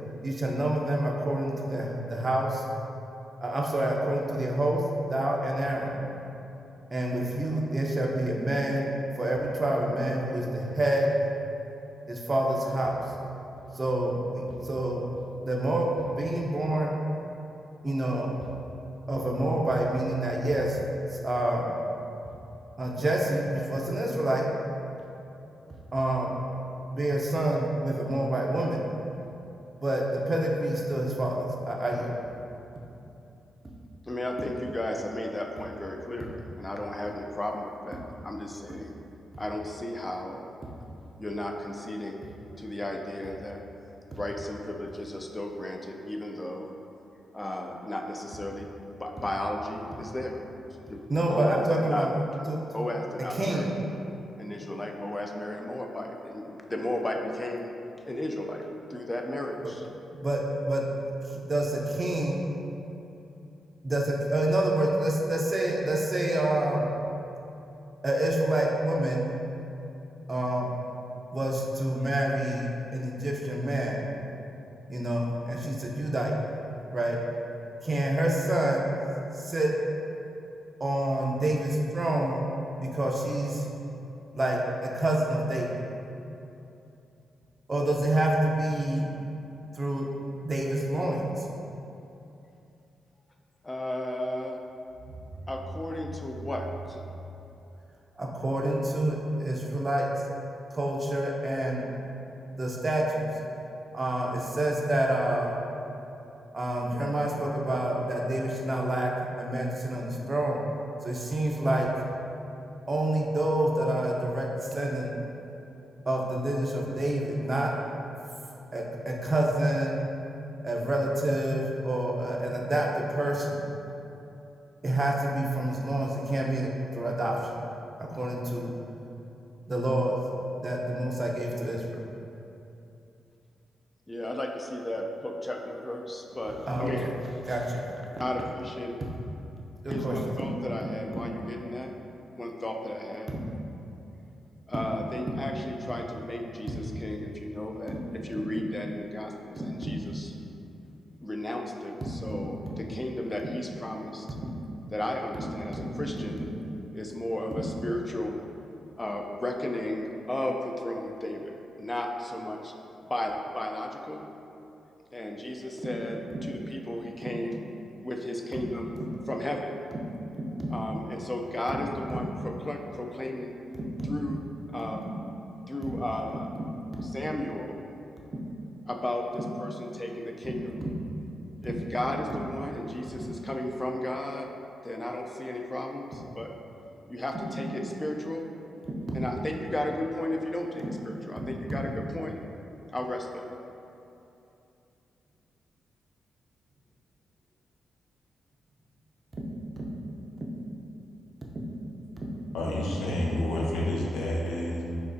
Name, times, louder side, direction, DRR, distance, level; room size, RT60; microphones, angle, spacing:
voice 1, 0.2-2.6 3.4-5.9 6.9-8.9 9.2-11.1 12.1-13.0 13.7-15.1 15.4-16.9 17.8-18.3 19.1-20.8 21.1-21.7 22.8-24.5 25.9-26.3 26.9-28.8 29.8-32.1 51.1-52.1 52.5-52.7 53.3-53.7 59.6-59.7 60.1-60.9 61.3-62.4 63.8-66.9 68.0-69.4 70.3-70.7 71.3-74.0 74.9-76.3 76.9-77.2 77.8-78.9 79.4-79.7 80.8-82.4 82.8-83.7 84.3-85.7 87.7-89.1 89.7-90.1 90.4-91.5 98.2-100.1 100.7-101.9 102.5-103.3 103.9-105.6 106.5-109.1 109.4-110.6 111.0-111.9 112.9-115.1 116.1-117.7 118.7-120.0 120.6-123.6 124.8-126.7 126.9-127.6 128.0-128.7 129.7-130.2 130.6-132.0 136.7-137.1 137.5-138.0 139.8-140.2 149.8-149.9 170.6-170.7 174.0-174.1, right 1 dB, 35° right, -1 dB, 0.6 m, -28 dB
voice 2, 34.1-38.9 39.4-40.4 41.2-42.3 42.6-43.6 44.1-46.7 47.3-48.7 48.9-50.4 50.9-51.0 51.3-51.6 51.8-52.1 52.7-53.7 54.4-57.7 58.0-59.8 93.6-94.6 95.5-97.0 134.1-137.1 138.2-139.0 139.9-141.9 142.4-143.4 144.7-148.0 148.2-150.3 151.2-154.3 154.9-156.5 156.9-158.4 159.0-162.7 163.1-164.3 165.1-167.6 168.0-168.9 169.3-169.8 170.7-173.6 174.0-174.4 174.7-175.0 175.7-176.5 177.1-177.8 178.9-180.8 181.6-184.5 184.8-186.5 187.1-188.5 189.1-192.4 192.9-193.5, left 1 dB, 25° left, 2 dB, 0.4 m, -34 dB
voice 3, 202.5-204.8, left 1 dB, 85° left, -2 dB, 0.5 m, -29 dB
6.1 x 2.4 x 2.6 m, 2.8 s
supercardioid pair, 55°, 0 cm